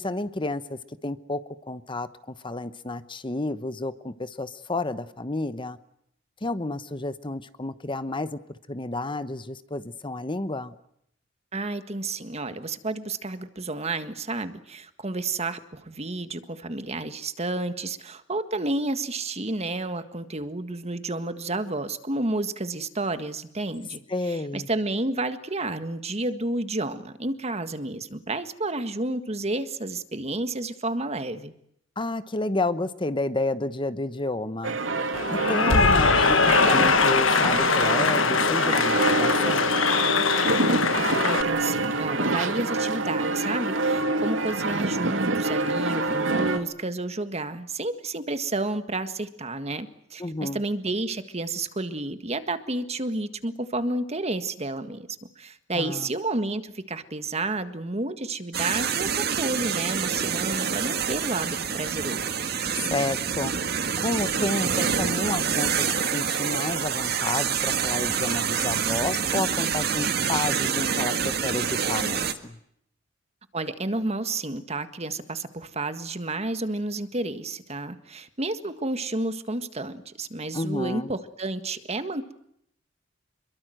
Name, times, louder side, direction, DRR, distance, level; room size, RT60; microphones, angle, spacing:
voice 1, 0.0-5.8 6.4-8.4 8.7-10.7 24.1-24.7 32.0-34.8 35.3-39.7 50.2-50.6 55.7-56.1 62.9-63.5 64.0-65.9 66.1-72.6 80.5-81.1, left 2 dB, 25° left, 12 dB, 1.0 m, -30 dB
voice 2, 11.5-31.5 41.2-55.1 55.4-62.4 73.5-82.3, right 2 dB, 35° right, 10 dB, 1.7 m, -31 dB
sound 1, 34.6-46.6, right 3 dB, 85° right, 2.6 m, -26 dB
Cheering / Applause, 35.1-41.4, left 5 dB, 90° left, 1.3 m, -22 dB
sound 2, 58.5-72.3, right 7 dB, 55° right, 1.8 m, -27 dB
27.0 x 23.0 x 7.9 m, 0.72 s
head